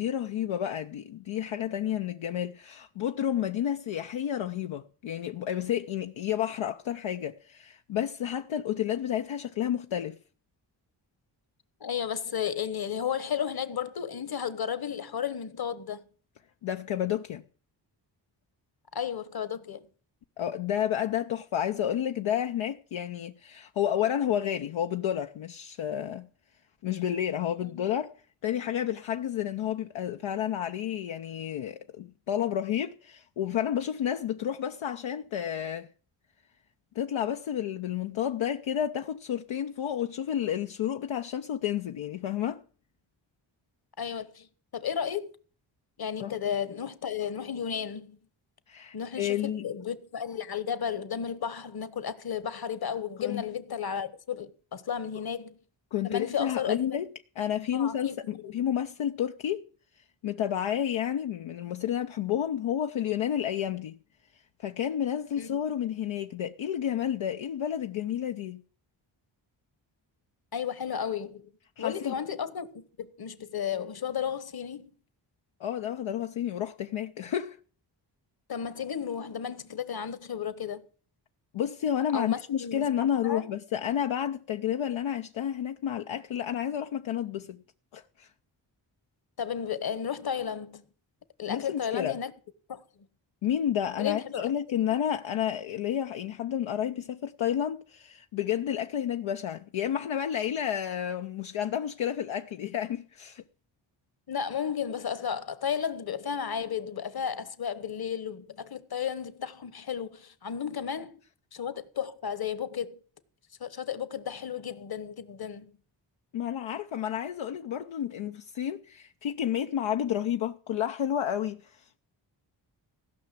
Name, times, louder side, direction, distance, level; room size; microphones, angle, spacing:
voice 1, 0.0-10.2 16.6-17.4 20.4-26.3 26.8-28.1 28.4-35.9 36.9-42.6 46.2-46.3 48.7-49.6 53.2-53.4 55.9-57.1 57.4-59.6 60.2-64.0 64.6-68.6 71.8-72.1 75.6-77.6 81.5-87.6 87.9-88.3 91.5-92.2 93.4-103.4 116.3-122.0, left 10 dB, 70° left, 0.7 m, -30 dB
voice 2, 11.8-16.0 18.9-19.9 27.6-27.9 44.0-44.5 44.7-45.3 46.0-48.2 48.9-55.6 56.0-57.0 57.7-58.2 58.4-58.6 65.4-65.6 70.5-71.5 71.8-74.9 78.5-80.8 82.1-82.9 83.2-83.5 89.4-90.8 91.4-92.3 92.7-92.8 94.0-95.0 104.3-111.2 111.5-113.0 113.6-115.7, left 8 dB, 50° left, 1.3 m, -33 dB
16.0 x 5.7 x 7.5 m
supercardioid pair, 50°, 48 cm